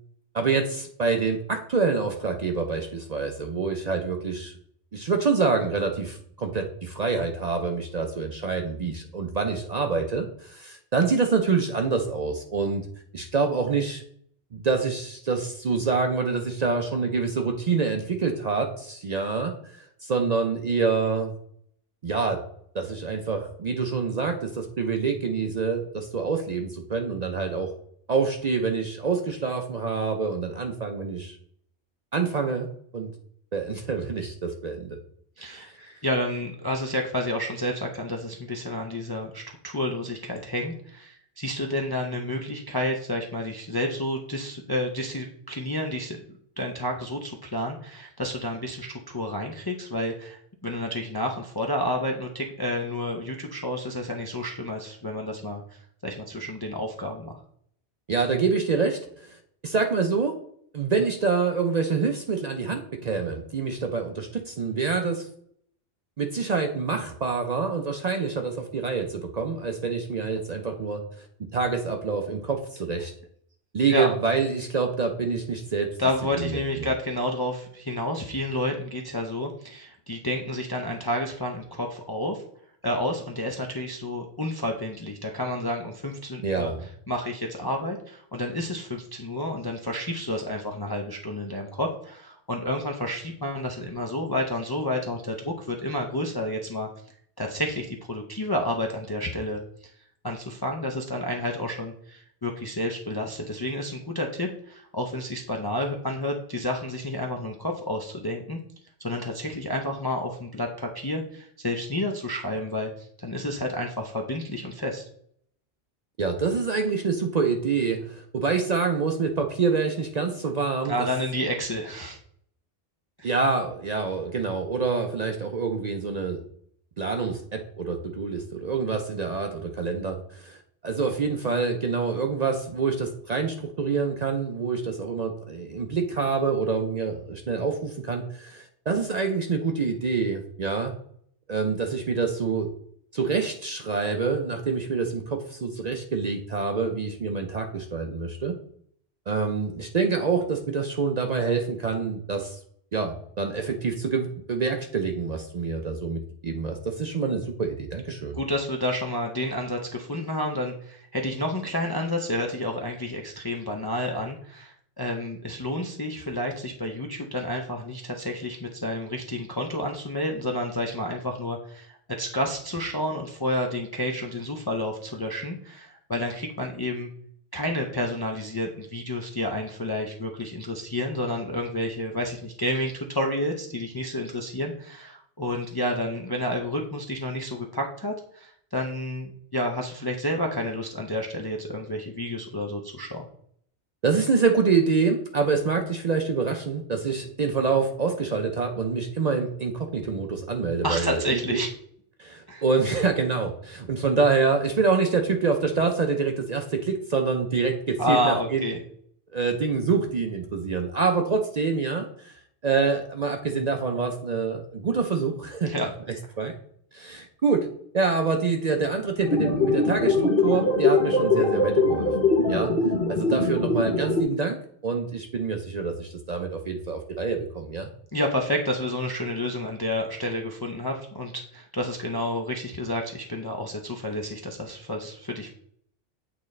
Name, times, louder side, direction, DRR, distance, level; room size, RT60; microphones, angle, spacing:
voice 1, 0.3-4.5 4.9-12.9 13.1-14.0 14.5-21.3 22.0-22.4 22.7-27.7 28.1-31.4 32.1-33.1 33.5-35.0 35.4-36.0 58.1-59.4 59.6-60.4 60.7-65.3 66.2-71.3 71.5-73.1 73.7-76.0 76.4-76.9 86.4-86.8 116.2-121.1 123.2-126.4 127.0-140.9 141.5-142.7 143.1-148.6 149.3-152.6 152.9-158.4 194.0-201.4 202.2-208.7 209.3-215.7 216.4-216.5 216.9-217.7 217.9-222.7 223.1-224.6 224.8-227.9, right 5 dB, 50° right, 4 dB, 0.5 m, -26 dB
voice 2, 35.4-35.7 36.0-46.2 46.6-57.4 73.9-74.1 76.0-82.4 82.8-86.7 87.1-96.9 97.4-99.9 100.2-108.6 109.0-115.0 120.9-122.2 123.2-123.3 158.4-177.1 177.5-193.3 200.8-201.7 202.5-202.6 208.0-208.8 215.6-215.9 228.1-235.5, left 1 dB, 35° left, 0 dB, 0.4 m, -30 dB
sound 1, 219.2-224.2, left 3 dB, 55° left, 1.2 m, -22 dB
8.5 x 3.9 x 3.2 m, 0.66 s
omnidirectional pair, 1.2 m